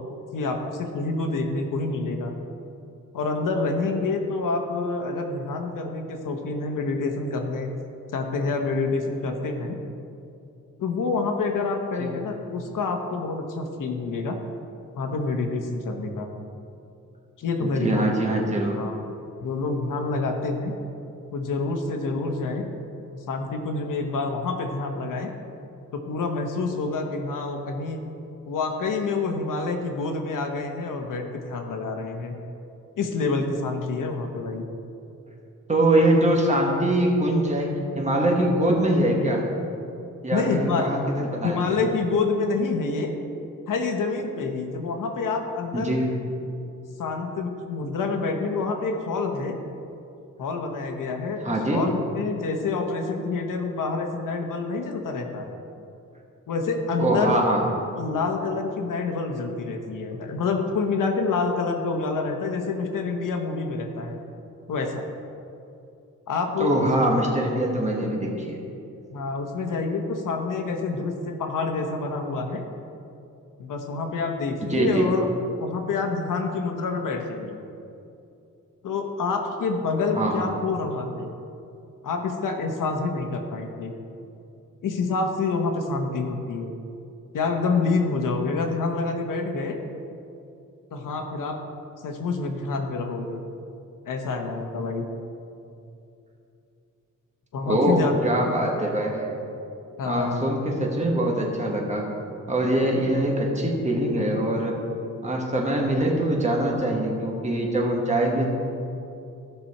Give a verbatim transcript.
कि आपको सिर्फ उन्हीं को देखने को ही मिलेगा। और अंदर रहेंगे तो आप अगर ध्यान करने के शौकीन हैं, मेडिटेशन करने चाहते हैं या मेडिटेशन करते हैं, तो वो वहां पे अगर आप करेंगे ना तो उसका आपको बहुत अच्छा फील मिलेगा वहां पे मेडिटेशन करने का। ये तो मैं जी हाँ, रिकमेंड जी हाँ, करूंगा। जरूर। हाँ, जो लोग ध्यान लगाते हैं वो जरूर से जरूर जाए शांति कुंज में, एक बार वहां पे ध्यान लगाएं तो पूरा महसूस होगा कि हाँ वो कहीं वाकई में वो हिमालय की गोद में आ गए हैं और बैठ के ध्यान लगा रहे हैं। इस लेवल की शांति है वहां पे भाई। तो यह जो शांति कुंज है, हिमालय की गोद में ही है क्या, या नहीं, फिर हिमा, कहाँ किधर बनाया है? हिमालय की गोद में नहीं है ये, है ये जमीन पे ही। जब वहां पे आप अंदर जी। शांत मुद्रा में बैठेंगे, वहां पे एक हॉल है, हॉल बनाया गया है। हाँ उस जी। हॉल में जैसे ऑपरेशन थिएटर में बाहर ऐसे नाइट बल्ब नहीं जलता रहता, वैसे ओ अंदर हाँ हाँ। लाल कलर की नाइट बल्ब जलती रहती है। मतलब कुल मिला के लाल कलर का उजाला रहता है, जैसे मिस्टर इंडिया मूवी में रहता है वैसा। आप ओ हाँ, उसमें, मिस्टर इंडिया तो मैंने भी देखी है। हाँ उसमें जाइए तो सामने एक ऐसे दृश्य पहाड़ जैसा बना हुआ है, बस वहां पे आप जी देखिए जी। और वहां पे आप ध्यान की मुद्रा में बैठेंगे तो आपके बगल में हाँ क्या हाँ। हो रहा है आप इसका एहसास भी नहीं कर पाएंगे। इस हिसाब से वहां पे शांति होती है कि आप एकदम लीन हो जाओगे अगर ध्यान लगाने बैठ गए, तो हाँ फिर आप सचमुच में ध्यान में रहोगे। ऐसा है वहां का भाई, बहुत ही ओह ज्यादा। क्या बात है भाई। आ, हाँ सुन के सच में बहुत अच्छा लगा। और ये ये एक अच्छी फीलिंग है। और आ, समय मिले तो जाना चाहिए, क्योंकि जब हम जाएंगे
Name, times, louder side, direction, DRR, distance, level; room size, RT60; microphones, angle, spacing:
voice 1, 0.3-2.3 3.1-7.7 8.1-9.8 10.8-14.4 15.0-16.3 17.4-18.1 18.5-19.0 19.4-20.7 21.3-22.7 23.3-25.3 25.9-28.0 28.5-32.3 33.0-34.6 40.3-40.9 41.4-43.1 43.7-46.0 47.0-49.6 50.4-55.5 56.5-57.4 58.0-64.2 64.7-65.0 66.3-66.9 69.1-72.6 73.6-75.2 75.6-77.6 78.8-81.3 82.0-83.9 84.8-86.8 87.3-89.8 90.9-91.6 92.0-93.4 94.1-95.1 97.5-98.1 100.0-100.4, left 4 dB, 75° left, 4 dB, 1.1 m, -27 dB
voice 2, 17.8-18.8 35.7-39.4 40.2-41.8 45.7-46.1 51.4-51.9 57.0-57.6 66.6-68.6 74.7-75.1 80.1-80.4 97.7-99.3 100.0-102.0 102.5-104.8 105.2-108.5, right 1 dB, 20° right, -1 dB, 1.5 m, -23 dB
15.0 x 5.9 x 4.3 m, 2.7 s
wide cardioid pair, 150°, 32 cm